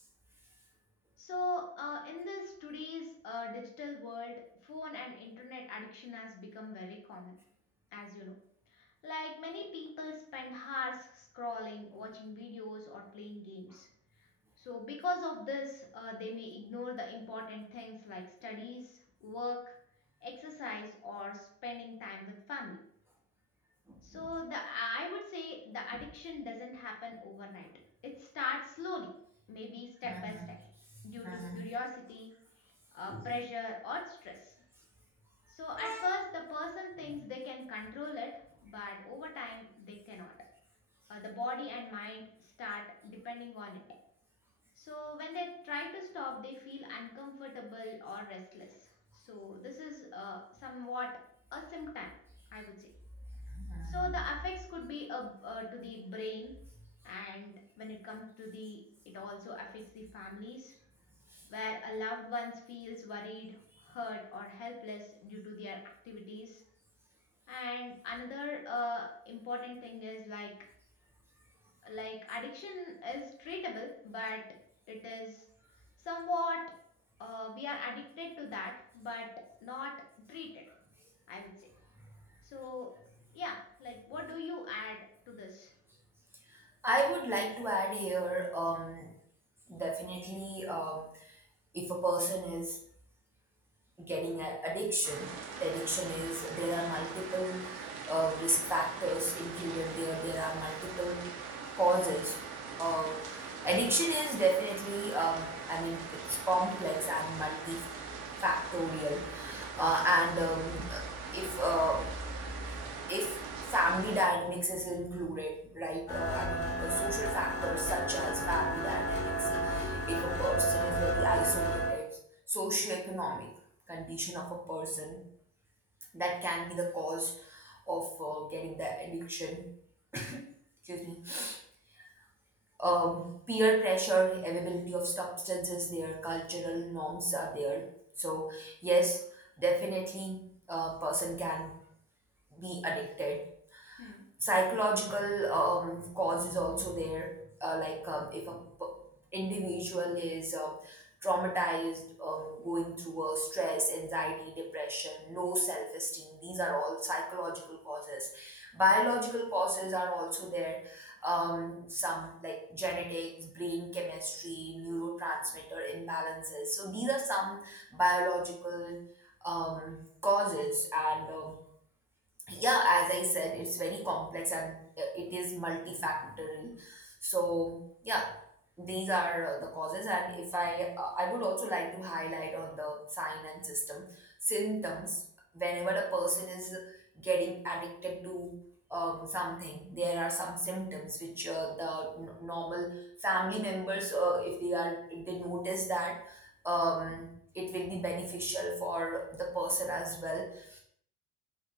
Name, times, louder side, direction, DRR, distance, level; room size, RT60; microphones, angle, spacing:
voice 1, 1.2-7.3 7.9-8.3 8.7-13.9 14.6-19.8 20.2-22.8 24.0-27.7 28.0-29.1 29.5-30.6 31.0-32.3 32.9-34.5 35.5-40.3 41.1-42.2 42.6-43.8 44.8-48.8 49.1-51.1 51.5-52.2 52.5-52.9 53.8-56.5 57.0-58.8 59.1-60.7 61.5-66.6 67.5-70.5 71.8-74.4 74.9-75.5 76.0-76.6 77.2-79.3 79.6-79.9 80.3-80.6 81.3-81.7 82.4-82.9 83.3-85.0 85.3-85.7 144.0-144.2, left 3 dB, 60° left, 1 dB, 0.8 m, -41 dB
voice 2, 23.9-24.3 30.0-30.4 31.2-31.6 33.1-33.2 35.8-36.0 53.5-54.0 61.3-61.4 86.5-89.1 89.7-91.4 91.7-92.8 94.0-95.3 95.6-101.3 101.8-102.4 102.8-107.8 108.4-112.1 112.6-113.4 113.7-122.2 122.5-123.5 123.9-125.2 126.1-129.7 130.1-130.5 130.8-131.6 132.0-132.1 132.8-137.9 138.2-141.8 142.5-143.4 143.7-147.3 147.6-149.0 149.3-169.0 169.4-171.6 172.5-178.4 178.8-185.2 185.5-188.5 188.9-200.8, right 1 dB, 5° right, -2 dB, 0.5 m, -33 dB
sound 1, 95.0-114.3, right 5 dB, 55° right, 0.6 m, -42 dB
sound 2, 116.1-121.9, right 1 dB, 30° left, 1.3 m, -32 dB
2.7 x 2.2 x 2.4 m, 0.66 s
hypercardioid pair, 60°, 45 cm